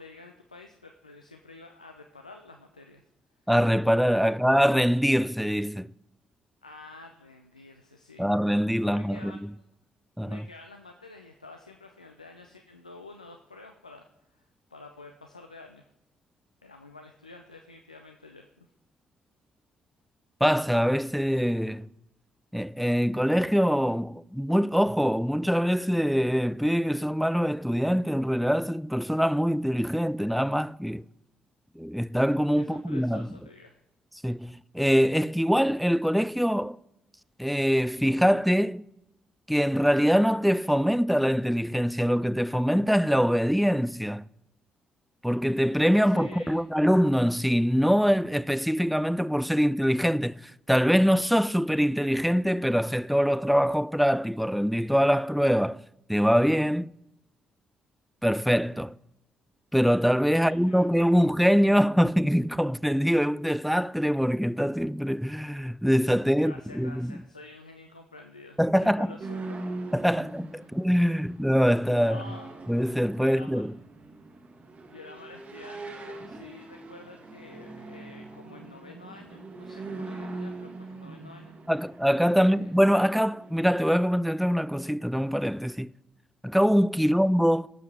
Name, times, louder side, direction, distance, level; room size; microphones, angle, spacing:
voice 1, 0.0-3.1 3.4-3.5 4.2-4.4 6.6-8.2 8.8-9.4 10.2-15.9 16.6-18.7 32.6-33.8 46.0-46.6 60.3-61.2 66.3-69.6 72.0-72.5 73.1-73.7 74.9-81.6 82.3-82.7 87.0-87.1, left 3 dB, 90° left, 0.4 m, -49 dB
voice 2, 3.5-5.9 8.2-9.3 10.2-10.4 20.4-21.9 22.5-31.0 31.8-33.3 34.2-36.8 37.4-38.8 39.5-44.2 45.2-55.8 56.1-56.9 58.2-58.9 59.7-67.2 68.6-69.1 69.9-72.2 72.7-73.7 81.7-85.9 86.4-87.7, equal, ahead, 0.3 m, -24 dB
sound 1, 69.2-83.9, right 2 dB, 40° right, 1.6 m, -42 dB
18.0 x 7.2 x 3.4 m
figure-of-eight pair, 40°, 4 cm